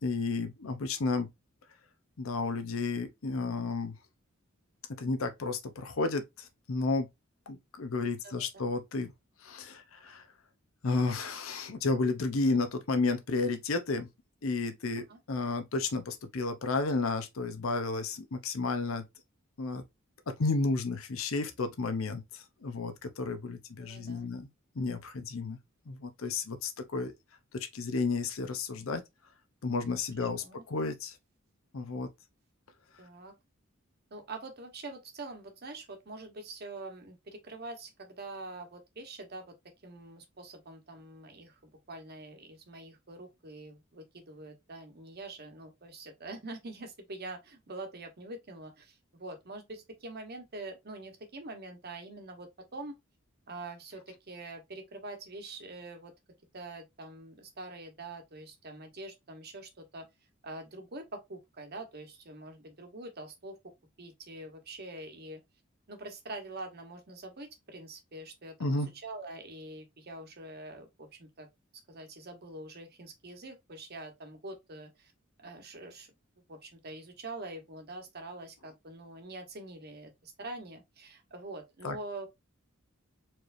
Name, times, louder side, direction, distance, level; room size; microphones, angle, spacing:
voice 1, 0.0-1.3 2.2-4.0 5.0-7.1 7.5-9.1 9.4-10.2 10.8-14.1 14.4-19.0 19.6-19.8 20.3-24.5 24.8-25.6 25.9-27.1 27.5-29.0 29.6-31.2 31.7-32.1 68.6-68.9 81.8-82.0, left 3 dB, 80° left, 0.7 m, -32 dB
voice 2, 8.0-8.7 15.1-15.2 23.8-24.3 30.2-30.6 33.0-33.3 34.1-39.5 39.8-53.0 53.5-56.1 56.5-60.1 60.4-63.6 64.0-65.4 65.9-71.5 71.9-75.1 75.4-76.1 76.5-82.3, right 2 dB, 50° right, 1.1 m, -45 dB
4.4 x 3.2 x 2.5 m
head